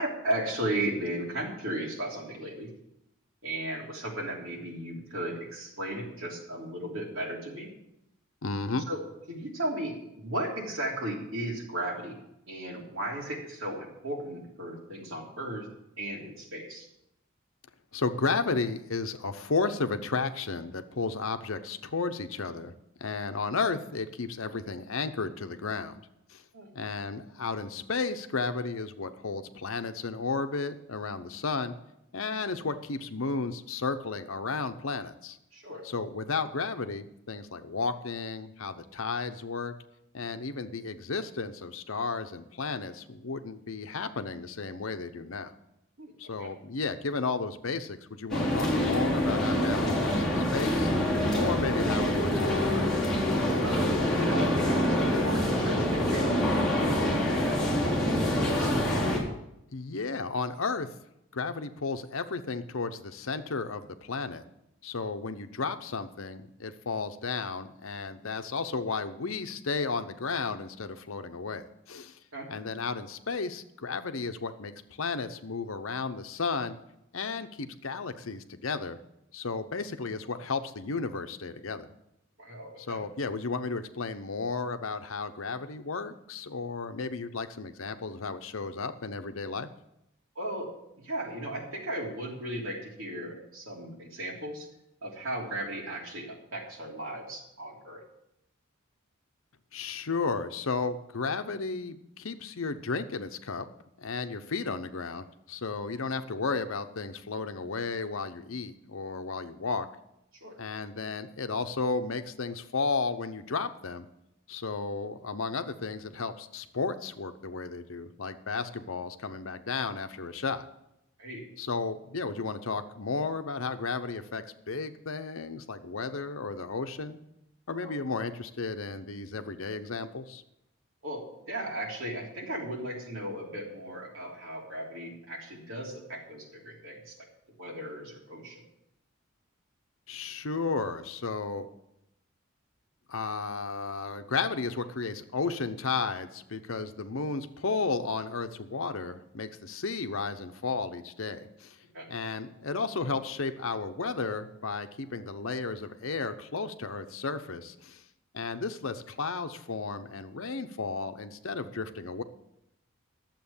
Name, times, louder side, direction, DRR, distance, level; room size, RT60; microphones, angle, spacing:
voice 1, 0.0-2.7 3.4-7.7 8.9-9.0 9.3-12.2 12.5-15.7 16.0-16.9 26.5-26.7 35.5-35.8 46.0-46.1 46.4-46.5 53.6-58.8 72.3-72.5 82.4-83.0 90.3-90.7 91.0-94.7 95.0-98.0 110.4-110.6 121.2-121.5 127.8-127.9 131.0-137.3 137.6-138.6 151.9-152.1, right 1 dB, 80° right, -2 dB, 3.4 m, -36 dB
voice 2, 8.4-8.9 17.9-22.7 23.0-25.9 26.3-26.4 26.7-31.7 32.1-35.4 35.8-39.7 40.1-45.5 46.2-50.9 51.3-52.9 59.7-60.9 61.3-64.4 64.8-72.2 72.5-74.7 75.0-76.8 77.1-79.0 79.3-81.9 82.8-89.7 99.7-103.7 104.0-109.9 110.6-114.1 114.5-120.6 121.6-127.2 127.7-130.4 140.1-141.7 143.1-151.8 152.1-158.0 158.3-162.2, left 4 dB, 80° left, 9 dB, 0.8 m, -33 dB
sound 1, 48.3-59.2, left 1 dB, 5° left, 3.6 m, -26 dB
12.0 x 7.5 x 7.2 m, 0.82 s
head